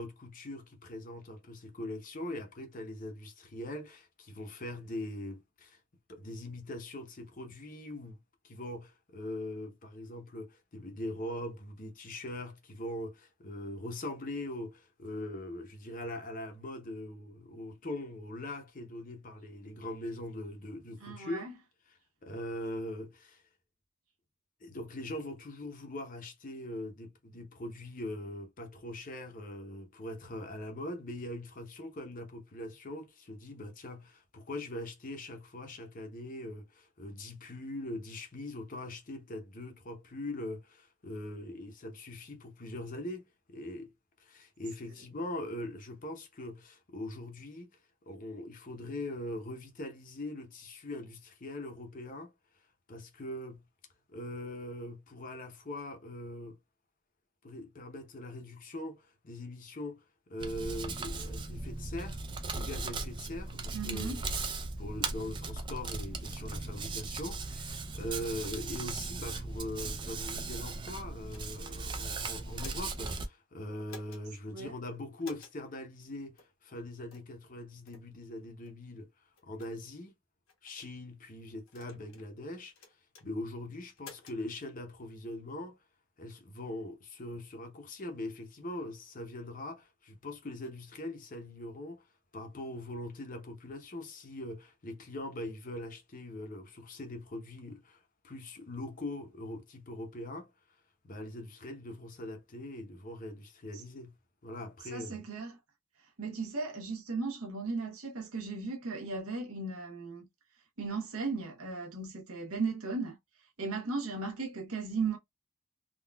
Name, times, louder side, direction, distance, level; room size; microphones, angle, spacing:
voice 1, 0.0-5.8 6.1-21.5 22.2-23.4 24.6-43.9 44.2-47.7 48.1-52.3 52.9-53.7 54.1-56.6 57.4-60.0 60.3-64.3 64.8-79.1 79.4-80.1 80.6-82.7 83.2-85.8 86.2-92.0 92.3-100.5 101.0-104.2 104.4-105.2, left 1 dB, 40° left, 0.7 m, -42 dB
voice 2, 21.0-21.5 63.7-64.2 74.5-74.7 103.7-103.8 104.8-105.6 106.0-110.3 110.8-115.2, right 4 dB, 80° right, 0.9 m, -36 dB
Hands, 60.4-73.3, right 3 dB, 20° right, 0.4 m, -38 dB
sound 1, 71.3-71.7 72.4-73.2 73.9-74.2 75.2-75.6 76.4-76.5 77.1-77.3 77.9-78.1 78.7-78.8 79.4-79.7 80.5-80.9 81.7-82.3 82.8-83.3 84.0-84.4, left 4 dB, 75° left, 1.0 m, -51 dB
3.7 x 2.3 x 2.3 m
head